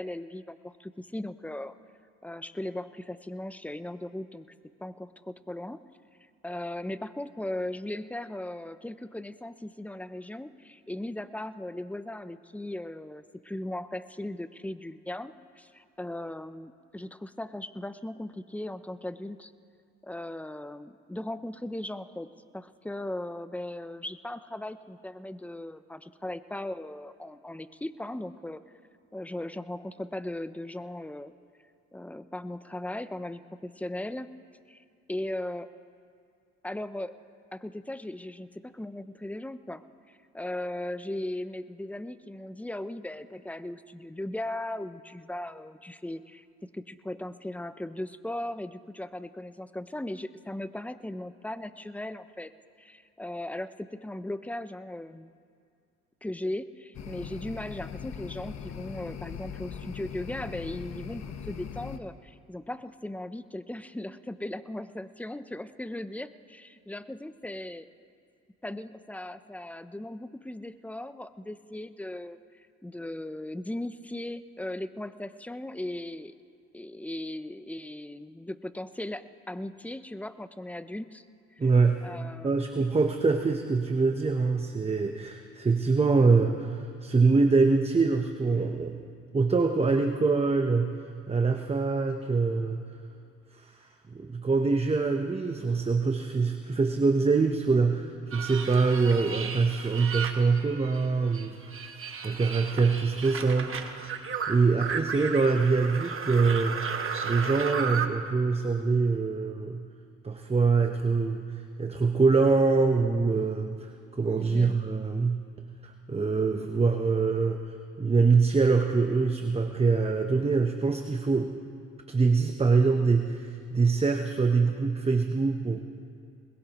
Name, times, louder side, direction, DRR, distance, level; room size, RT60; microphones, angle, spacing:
voice 1, 0.0-1.8 2.2-4.5 4.8-5.8 6.4-19.5 20.0-28.6 29.1-31.3 31.9-34.3 34.7-34.8 35.1-35.7 36.6-37.1 37.5-52.5 52.8-55.3 56.2-67.9 68.6-76.3 76.7-81.2 81.5-81.6 82.0-82.6 114.4-114.7, left 1 dB, 5° left, 13 dB, 0.5 m, -38 dB
sound 1, 56.9-62.0, left 7 dB, 60° left, 0.9 m, -40 dB
voice 2, 81.6-82.0 82.4-89.1 89.3-90.9 91.3-92.8 93.6-93.7 94.1-101.7 102.2-104.1 104.5-106.8 107.2-109.8 110.2-111.4 111.8-115.4 115.8-121.5 122.1-125.8, right 4 dB, 20° right, 5 dB, 0.8 m, -24 dB
sound 2, 98.3-101.1 101.3-108.1, right 6 dB, 45° right, 1.2 m, -34 dB
21.5 x 21.0 x 3.0 m, 2.3 s
cardioid pair, 90°, 30 cm